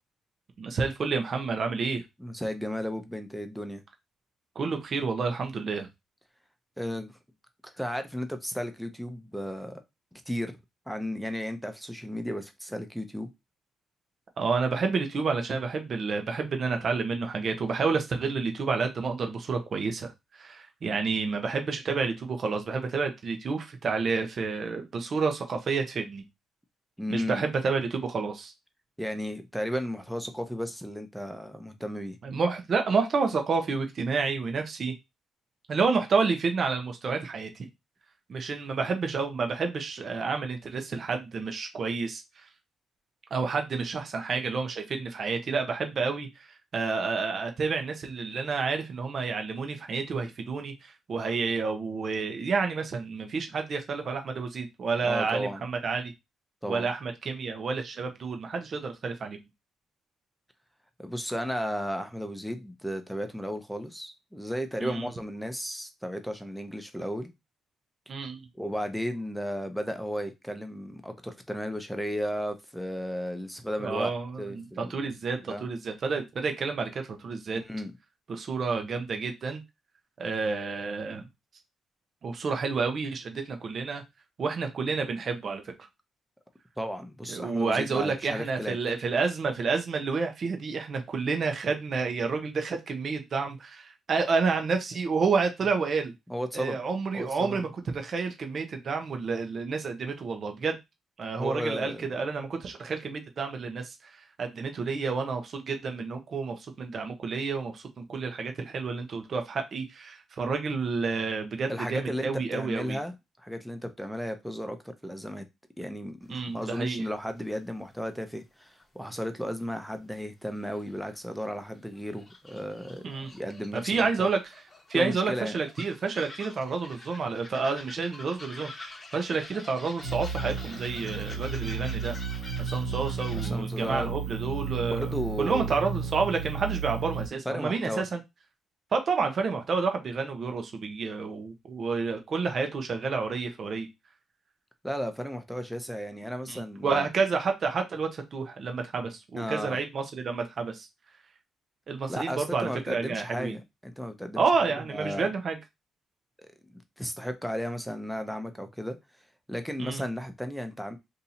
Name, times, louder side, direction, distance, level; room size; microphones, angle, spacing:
voice 1, 0.6-2.0 4.6-5.9 14.4-20.1 20.4-26.2 27.1-28.5 32.2-34.9 35.7-37.7 38.3-42.5 43.3-46.5 46.7-56.1 56.7-59.4 64.8-65.1 68.1-68.5 73.8-77.6 78.3-79.6 80.2-81.3 82.2-84.0 84.4-85.7 87.3-96.1 96.5-97.7 97.9-100.8 101.2-113.0 116.3-117.1 123.0-123.3 123.7-124.4 124.9-132.2 132.6-135.1 135.4-138.2 138.9-143.9 146.4-150.9 151.9-153.6 154.4-155.6 159.8-160.0, right 4 dB, 50° right, 0.7 m, -29 dB
voice 2, 2.2-3.8 6.8-7.1 7.6-9.8 10.1-10.5 10.9-13.3 27.0-27.4 29.0-32.2 55.0-55.6 56.6-56.9 61.0-67.3 68.5-74.1 74.4-74.9 75.5-75.7 77.5-77.9 86.8-88.8 96.3-96.8 97.1-97.7 101.4-102.1 111.7-115.4 115.8-116.2 116.5-123.0 123.3-124.3 124.9-125.6 133.4-134.1 134.8-135.8 137.5-138.0 144.8-147.1 149.3-149.8 152.1-154.4 154.9-155.3 156.7-159.0 159.5-161.0, equal, ahead, 0.7 m, -34 dB
sound 1, 116.3-116.7 117.0-117.1 118.8-118.9 119.4-119.5 120.6-121.5 121.8-133.5, left 2 dB, 25° left, 0.9 m, -47 dB
sound 2, 130.0-137.3, right 6 dB, 90° right, 0.9 m, -33 dB
2.7 x 2.6 x 4.1 m
cardioid pair, 90°, 0 cm